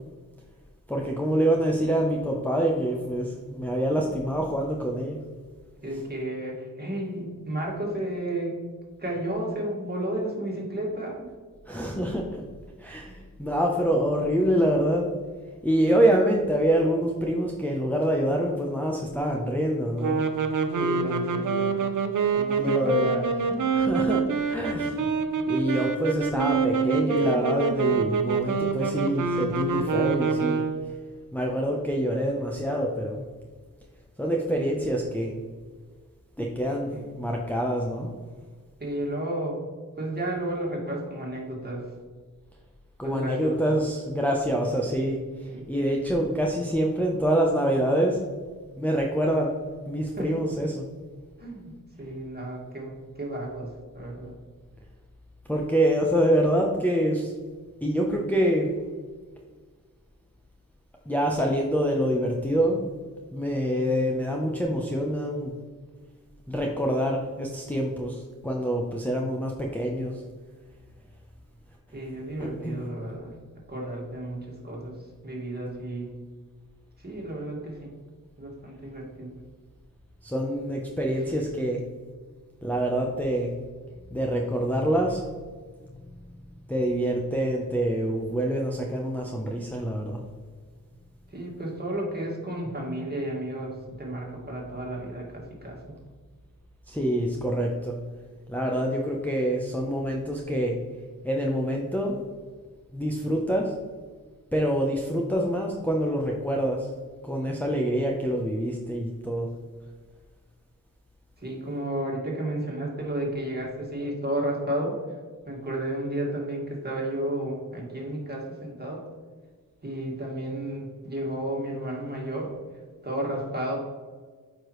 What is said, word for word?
Porque cómo le iban a decir a mi papá de que pues me había lastimado jugando con ellos. Es que, hey, Marco se cayó, se voló de su bicicleta. No, pero horrible la verdad. Y obviamente había algunos primos que en lugar de ayudarme pues nada más estaban riendo, ¿no? Y yo pues estaba pequeño y la verdad desde el momento pues sí sentí muy feo y sí. Me acuerdo que lloré demasiado, pero son experiencias que te quedan marcadas, ¿no? Y luego, pues ya luego lo recuerdas como anécdotas. Como anécdotas graciosas, sí. Y de hecho, casi siempre en todas las navidades me recuerdan mis primos eso. Sí, no, qué, qué vagos, la verdad. Porque, o sea, de verdad que es... Y yo creo que ya saliendo de lo divertido, me, me da mucha emoción, me da recordar estos tiempos cuando pues éramos más pequeños. Sí, es divertido, la verdad, acordarte de muchas cosas vividas y sí, la verdad que sí, es bastante divertido. Son experiencias que la verdad te, de recordarlas te divierten, te vuelven a sacar una sonrisa, la verdad. Sí, pues todo lo que es con familia y amigos te marca para toda la vida, casi casi. Sí, es correcto. La verdad yo creo que son momentos que en el momento disfrutas, pero disfrutas más cuando los recuerdas con esa alegría que los viviste y todo. Sí, como ahorita que mencionaste lo de que llegaste así todo raspado, me acordé de un día también que estaba yo aquí en mi casa sentado y también llegó mi hermano mayor todo raspado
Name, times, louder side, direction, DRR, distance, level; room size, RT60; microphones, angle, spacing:
voice 1, 0.9-5.2 11.7-12.4 12.8-15.1 15.6-20.2 22.6-23.1 23.5-24.2 24.5-25.1 25.5-30.6 31.3-33.2 34.2-35.3 36.4-38.1 43.0-48.2 48.8-49.5 49.9-50.9 55.5-57.3 57.8-58.7 61.1-62.9 63.3-65.5 66.5-70.2 72.4-72.8 80.2-81.8 82.6-83.5 84.1-85.2 86.7-90.2 96.9-97.9 98.5-100.7 101.2-102.2 102.9-103.7 104.5-106.9 107.2-109.5, equal, 5° left, -1 dB, 0.7 m, -26 dB
voice 2, 5.8-8.6 9.0-11.3 11.7-12.0 20.7-22.0 22.3-23.3 24.7-24.8 25.3-25.4 36.9-37.2 38.8-39.6 40.0-41.9 43.0-43.7 45.5-45.6 50.2-50.3 51.4-51.7 52.0-54.3 71.9-73.3 73.7-74.9 75.2-76.2 77.0-77.9 78.4-79.3 81.2-81.3 91.3-95.8 111.4-115.0 115.5-119.1 119.8-122.5 123.0-123.8, right 1 dB, 30° right, -3 dB, 2.0 m, -32 dB
sound 1, 20.0-31.0, right 5 dB, 60° right, 0.7 m, -26 dB
8.5 x 5.0 x 3.1 m, 1.5 s
wide cardioid pair, 95°, 35 cm